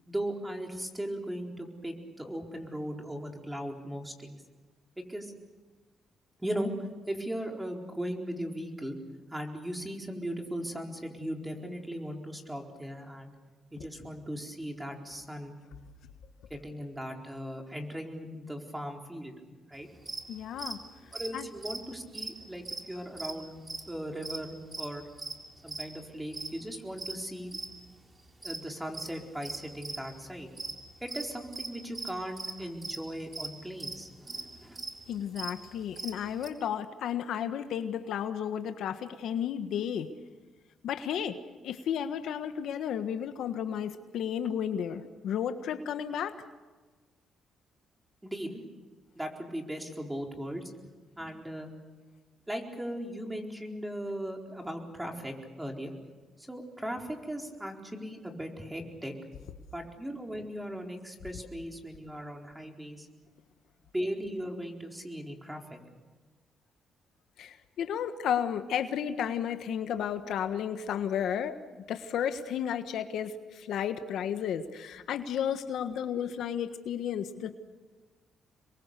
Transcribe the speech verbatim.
Though I'll still going to pick the open road over the cloud most days. Because you know, if you're uh, going with your vehicle and you see some beautiful sunset, you definitely want to stop there and you just want to see that sun getting in that uh, entering the farm field, right? Yeah. Or else and you want to see, like if you are around a river or some kind of lake, you just want to see uh, the sunset by sitting that side. It is something which you can't enjoy on planes. exactly. And I will talk and I will take the clouds over the traffic any day. But hey, if we ever travel together, we will compromise plane going there. Road trip coming back? Deal. That would be best for both worlds. And uh, like uh, you mentioned uh, about traffic earlier, so traffic is actually a bit hectic. But you know, when you are on expressways, when you are on highways, barely you're going to see any traffic. You know, um, every time I think about traveling somewhere, the first thing I check is flight prices. I just love the whole flying experience. The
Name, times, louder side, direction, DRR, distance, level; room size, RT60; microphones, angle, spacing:
voice 1, 0.1-4.4 5.1-5.3 6.4-6.7 7.1-9.0 9.3-13.3 13.7-15.6 16.5-19.3 19.7-19.9 21.1-23.5 23.9-25.1 25.6-27.6 28.4-30.5 31.0-34.8 48.2-48.6 49.1-50.6 51.2-51.7 52.5-55.9 56.4-59.1 59.7-63.1 63.8-65.8, equal, 10° right, 2 dB, 4.3 m, -38 dB
sound 1, 20.0-20.2 20.6-20.8 21.1-22.9 23.2-23.3 23.7-24.0 24.2-24.9 25.2-25.4 25.7-26.5 27.0-27.7 28.1-30.2 30.4-30.8 31.0-36.5, right 3 dB, 25° right, 3.6 m, -39 dB
voice 2, 20.3-20.8 21.3-21.5 35.1-40.1 40.8-41.4 41.6-46.3 67.4-71.6 71.9-77.5, left 9 dB, 75° left, 9 dB, 1.4 m, -33 dB
27.5 x 22.5 x 6.8 m, 1.3 s
cardioid pair, 90°, 0 cm